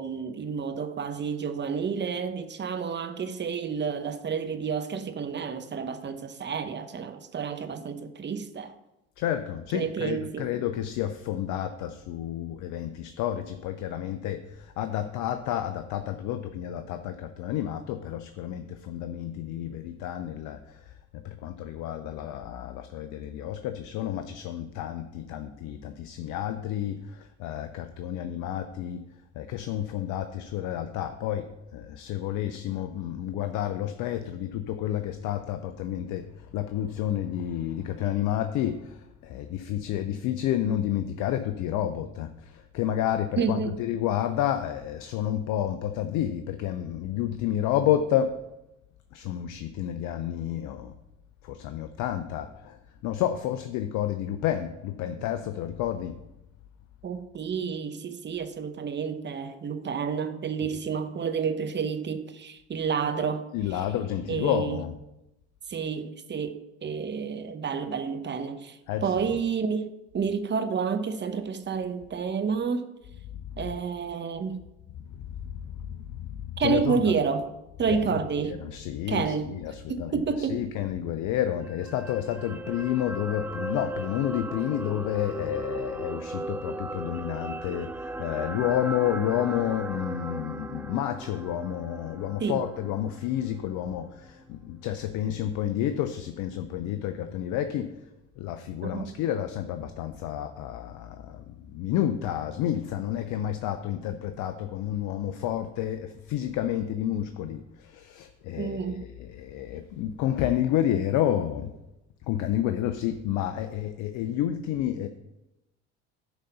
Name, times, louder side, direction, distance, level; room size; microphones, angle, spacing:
voice 1, 0.0-8.7 9.7-10.5 43.4-43.8 57.0-63.5 63.7-63.8 64.3-64.8 65.7-72.9 73.6-74.6 76.6-77.5 77.8-78.6 79.1-79.5 79.9-80.7 92.4-92.6 98.8-99.1 108.6-109.0, right 6 dB, 35° right, 1.0 m, -30 dB
voice 2, 9.2-29.1 29.3-48.4 49.1-50.9 51.4-52.8 53.0-56.2 63.5-64.9 68.9-69.1 73.3-73.6 75.1-77.2 77.9-78.1 78.4-80.1 80.4-98.0 98.4-111.7 112.3-115.1, left 11 dB, 60° left, 0.7 m, -30 dB
sound 1, 81.6-93.9 94.3-94.4, right 2 dB, 5° right, 0.3 m, -37 dB
10.0 x 4.0 x 5.5 m
hypercardioid pair, 70°, 33 cm